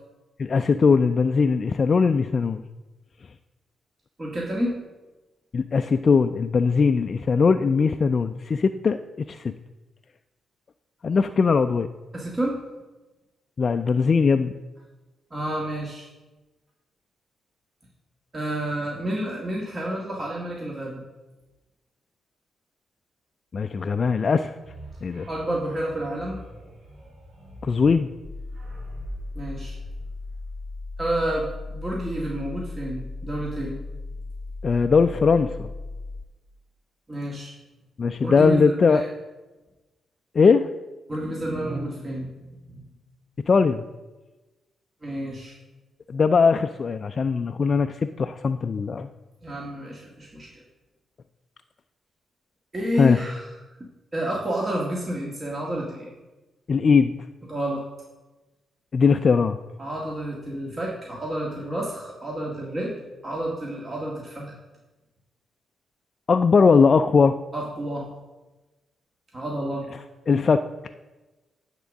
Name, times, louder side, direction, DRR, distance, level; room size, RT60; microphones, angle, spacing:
voice 1, 0.4-2.6 5.5-9.0 9.3-9.5 11.0-11.9 13.6-14.5 23.5-24.5 25.0-25.3 27.6-28.1 34.6-35.7 38.0-39.0 40.3-40.7 43.5-43.8 46.1-49.1 53.0-53.2 56.7-57.1 58.9-59.6 66.3-67.4 70.3-70.6, left 5 dB, 50° left, 8 dB, 0.3 m, -20 dB
voice 2, 4.2-4.8 12.1-12.6 15.3-16.1 18.3-21.0 25.3-26.4 29.3-29.8 31.0-33.8 37.1-37.5 38.2-38.6 38.9-39.1 41.1-42.9 45.0-45.5 49.4-50.6 52.7-53.5 54.1-56.1 57.5-57.8 59.8-63.0 63.2-64.6 67.5-68.1 69.3-69.8, right 1 dB, 35° right, -3 dB, 1.7 m, -30 dB
sound 1, 24.6-30.8, right 1 dB, 65° right, 2.4 m, -44 dB
sound 2, 28.2-36.2, left 3 dB, 5° right, 1.2 m, -36 dB
10.0 x 3.7 x 6.3 m, 1.1 s
hypercardioid pair, 45°, 0 cm